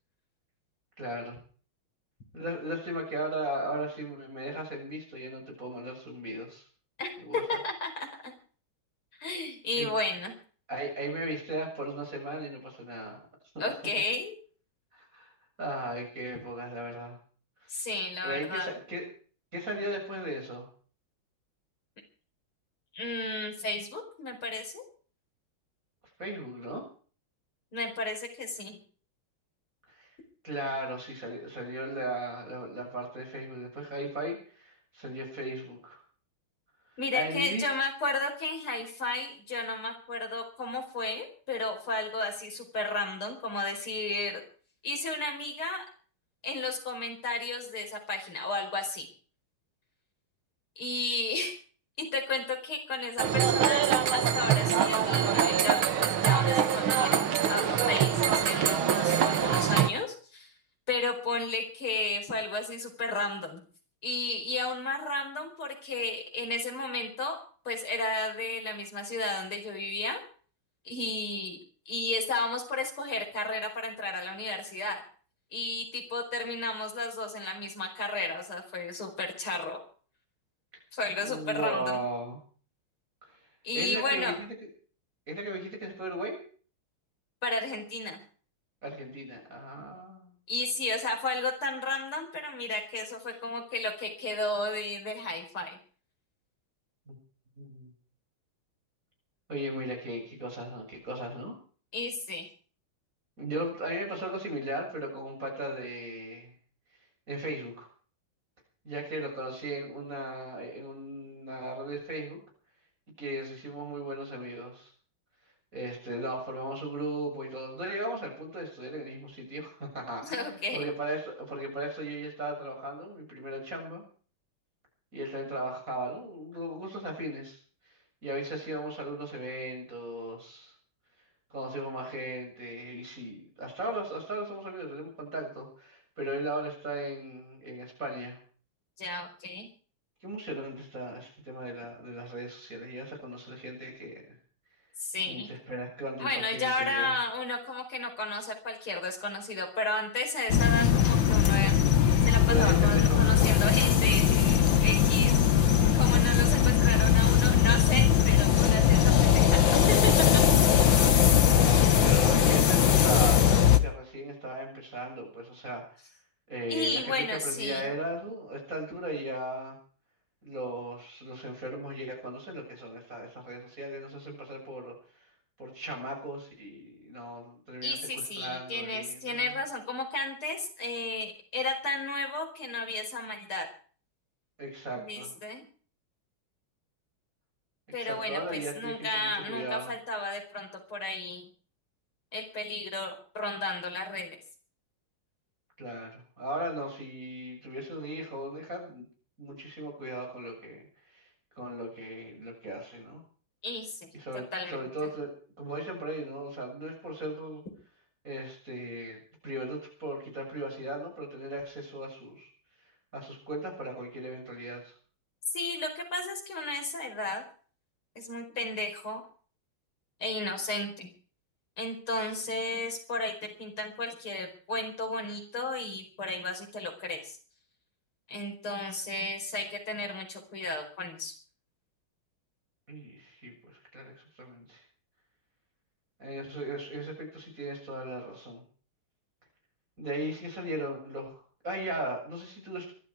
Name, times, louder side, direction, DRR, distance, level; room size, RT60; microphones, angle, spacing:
voice 1, 1.0-1.4 2.3-6.6 7.2-7.6 9.7-9.9 10.7-13.2 13.5-13.7 14.9-15.3 15.6-17.2 17.6-17.7 18.2-19.0 19.5-20.7 26.2-26.8 30.0-30.1 30.4-36.0 37.1-37.7 80.7-80.8 81.2-82.4 83.3-83.4 83.7-84.5 85.3-86.4 88.8-90.3 97.1-97.2 97.6-97.9 99.5-101.6 103.4-106.5 107.3-107.9 108.8-112.4 113.2-114.9 115.7-124.0 125.1-127.6 128.2-130.8 131.5-138.4 140.2-144.4 145.3-147.2 152.5-153.4 161.4-165.8 166.5-169.8 170.4-175.3 175.6-179.5 184.6-185.3 188.0-189.9 195.8-199.1 199.4-200.8 201.1-201.3 201.6-203.2 204.1-205.3 205.6-207.6 208.2-212.5 213.1-214.9 232.9-234.8 236.2-238.6 240.0-242.9, right 1 dB, 40° right, 2 dB, 7.7 m, -37 dB
voice 2, 7.0-8.3 9.2-10.3 13.6-14.4 17.7-18.7 19.7-19.8 22.9-24.8 27.7-28.8 37.0-44.4 44.8-45.8 46.4-49.1 50.8-51.5 52.0-53.9 54.1-60.5 60.9-63.6 64.0-67.4 67.7-70.2 70.9-71.6 71.9-75.0 75.5-79.8 80.9-82.1 83.6-84.3 87.4-88.2 90.5-95.8 101.9-102.5 120.2-120.8 139.0-139.7 145.0-145.5 146.2-151.8 152.2-160.4 166.7-167.9 177.8-183.7 184.9-185.6 187.9-191.5 192.3-194.4 203.6-204.1 204.5-204.8 215.5-217.4 218.2-219.2 220.2-221.1 221.8-227.4 228.3-231.3, left 2 dB, 90° left, 3 dB, 5.6 m, -33 dB
sound 1, 53.2-59.9, right 9 dB, 75° right, 2.0 m, -25 dB
sound 2, 150.5-163.8, left 9 dB, 65° left, 1.9 m, -21 dB
24.5 x 12.0 x 4.8 m, 0.42 s
omnidirectional pair, 2.3 m